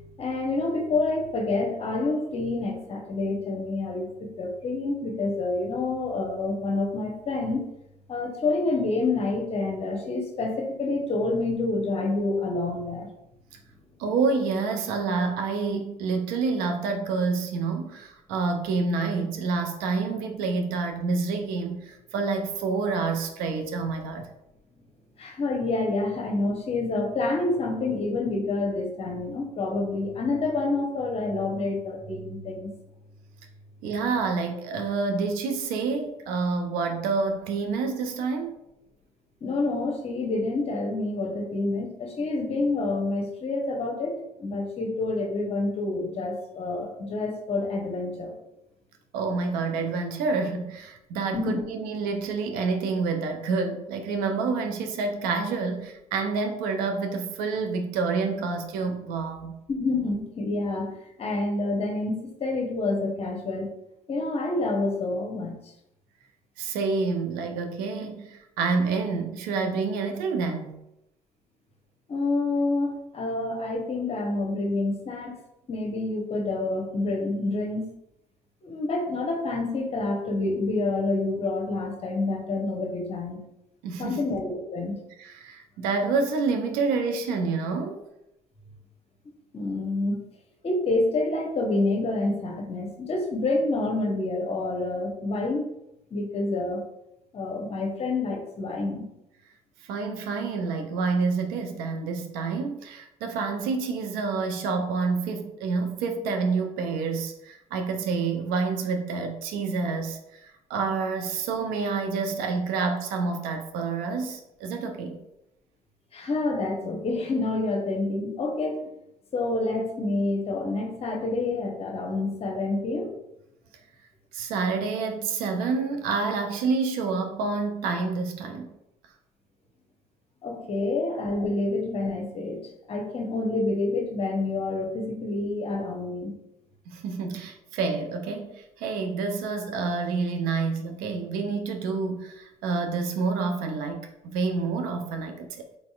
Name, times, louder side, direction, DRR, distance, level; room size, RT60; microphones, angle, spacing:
voice 1, 0.2-7.7 8.1-13.1 25.2-32.7 39.4-48.3 51.3-51.7 59.7-60.9 61.2-63.7 64.1-65.6 72.1-75.4 75.7-77.9 78.6-83.4 84.0-85.0 89.5-90.2 90.6-95.7 96.1-96.8 97.3-99.1 116.1-118.9 119.3-123.2 130.4-136.3, left 2 dB, 35° left, 3 dB, 0.9 m, -28 dB
voice 2, 14.0-24.3 33.8-38.5 49.1-59.5 66.6-70.7 83.8-84.2 85.2-88.0 99.8-115.2 124.3-128.7 136.9-145.7, right 4 dB, 55° right, 5 dB, 0.5 m, -28 dB
4.0 x 3.4 x 2.3 m, 0.86 s
figure-of-eight pair, 55°, 18 cm